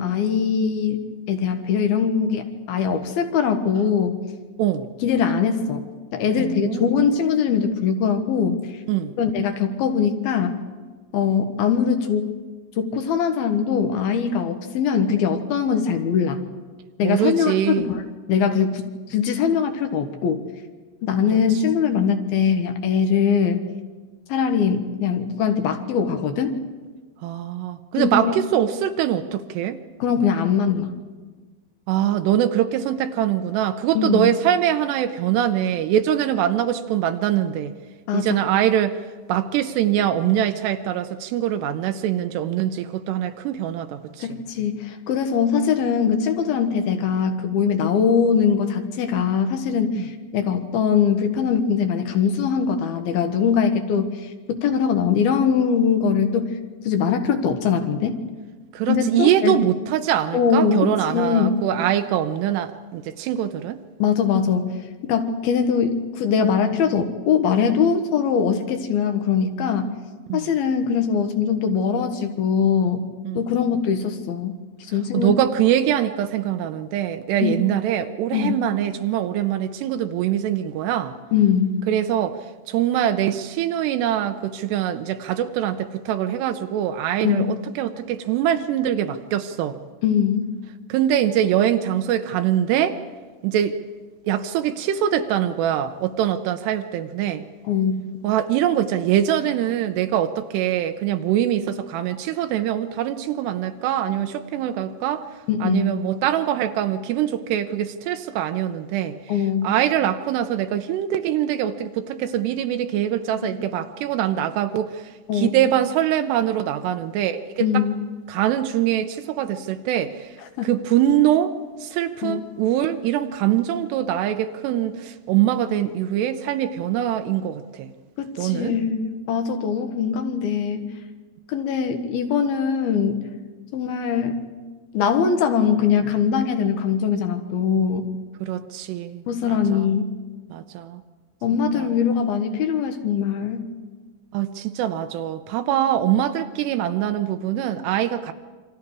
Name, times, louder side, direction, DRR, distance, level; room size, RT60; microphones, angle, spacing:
voice 1, 0.0-4.2 5.0-5.8 6.1-8.7 9.2-10.6 11.1-12.3 12.8-16.4 17.0-18.0 18.3-20.4 21.0-23.6 24.3-26.5 28.0-28.3 30.0-30.9 33.9-34.3 38.1-38.4 44.2-56.5 56.8-58.2 58.9-59.6 60.3-61.6 64.0-64.8 65.0-69.9 70.3-73.0 73.4-74.5 74.9-75.3 77.4-77.5 78.3-78.6 81.3-81.8 87.2-87.5 90.0-90.5 97.7-98.0 105.5-105.9 109.3-109.7 115.3-115.6 117.6-118.0 120.6-120.7 122.2-122.4 128.2-130.9 131.5-133.3 133.7-134.4 134.9-138.1 139.3-140.2 141.4-143.7, left 7 dB, 70° left, 6 dB, 3.1 m, -22 dB
voice 2, 6.4-7.0 8.9-9.1 17.0-18.0 21.3-21.4 27.2-29.8 31.9-37.7 38.1-39.0 39.3-44.4 58.7-63.8 70.3-70.5 73.2-73.5 75.1-81.2 81.9-82.4 82.7-89.8 90.9-93.0 93.4-93.8 94.3-97.4 98.2-105.3 105.6-109.1 109.6-117.9 118.3-120.4 120.6-127.9 128.4-128.7 138.4-139.9 140.5-141.0 141.7-141.9 144.3-148.3, right 11 dB, 85° right, 8 dB, 2.9 m, -23 dB
27.5 x 25.0 x 4.8 m, 1.4 s
omnidirectional pair, 4.8 m